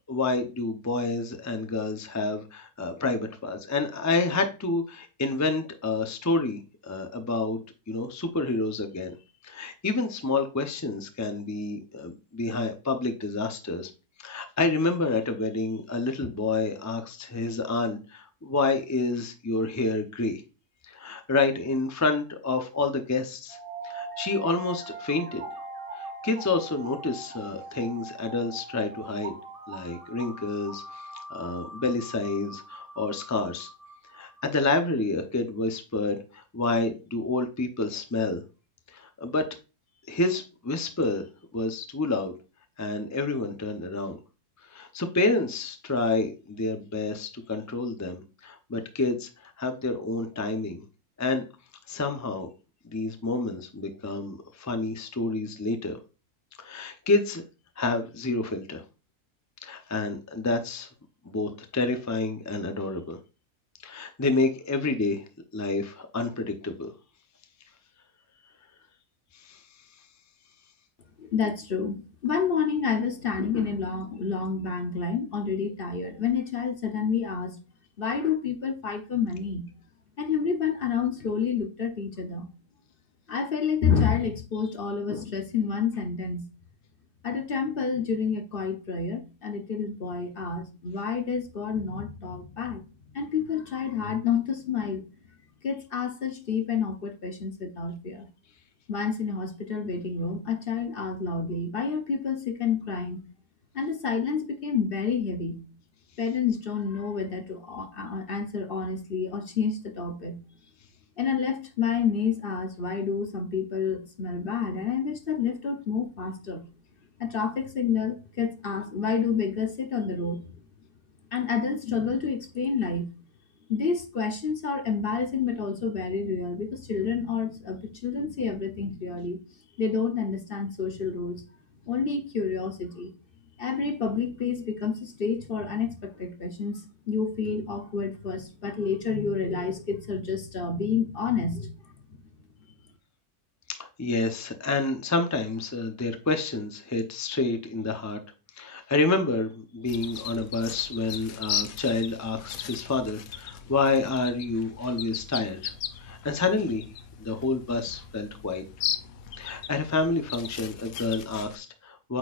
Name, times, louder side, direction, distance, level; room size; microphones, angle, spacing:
voice 1, 0.1-7.6 7.9-9.2 9.4-13.9 14.2-20.4 20.9-23.6 23.8-25.4 26.2-29.3 29.7-33.7 34.1-38.4 38.9-39.5 40.1-41.2 41.5-42.3 42.8-44.2 44.7-50.8 51.2-51.4 51.9-52.5 52.9-56.0 56.6-57.4 57.8-58.8 59.6-60.9 61.3-63.2 63.8-65.2 65.5-66.9 69.4-69.6 143.7-148.2 148.6-156.8 157.2-158.6 159.4-162.2, left 3 dB, 25° left, 0.3 m, -28 dB
sound 1, 23.5-34.4, right 3 dB, 35° right, 1.5 m, -41 dB
voice 2, 71.2-77.6 78.0-79.7 80.2-82.5 83.3-86.4 87.2-92.8 93.1-95.0 95.6-98.3 98.9-103.2 103.7-105.6 106.2-110.4 111.2-116.7 117.2-120.4 121.3-123.1 123.7-129.4 129.8-131.4 131.9-133.1 133.6-136.8 137.1-141.7, left 6 dB, 45° left, 0.9 m, -29 dB
sound 2, 149.9-161.6, left 10 dB, 70° left, 1.0 m, -37 dB
8.8 x 4.4 x 2.4 m
omnidirectional pair, 1.6 m